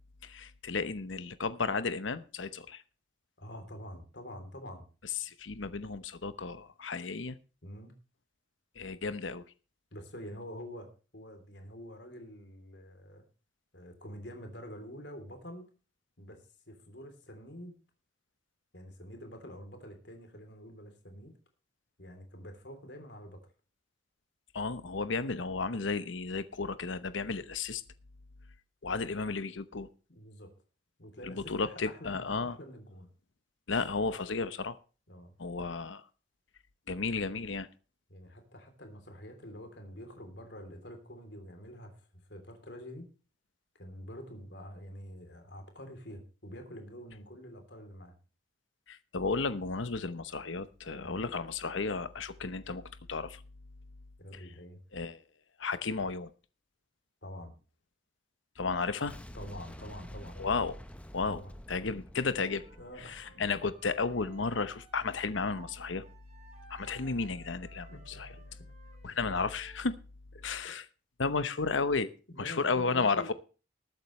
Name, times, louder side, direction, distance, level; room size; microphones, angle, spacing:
voice 1, 0.2-2.8 5.2-7.4 8.8-9.4 24.5-27.8 28.8-29.9 31.2-32.6 33.7-34.8 35.4-36.0 36.9-37.7 48.9-52.8 53.1-53.4 54.9-55.2 55.6-56.3 58.6-59.1 60.4-60.7 61.1-61.4 61.7-62.7 63.1-66.0 66.7-67.9 68.2-68.3 69.0-70.0 70.4-70.8 71.2-72.1 72.4-73.3, left 4 dB, 80° left, 0.9 m, -33 dB
voice 2, 3.4-4.9 7.6-7.9 9.9-10.9 11.1-13.2 13.7-15.7 16.2-17.7 18.7-21.4 22.0-23.4 30.1-30.5 31.0-33.1 35.1-35.3 38.1-43.1 43.8-48.1 51.0-51.2 54.2-54.8 57.2-57.5 59.3-60.4 61.2-61.5 62.8-63.3 67.9-68.2 70.6-70.7 72.3-73.3, equal, 65° left, 3.3 m, -47 dB
Boom, 59.1-64.0, equal, 5° left, 0.9 m, -48 dB
Wind instrument woodwind instrument, 62.2-65.7 66.0-69.8, right 4 dB, 35° right, 6.1 m, -58 dB
20.0 x 9.0 x 3.2 m
head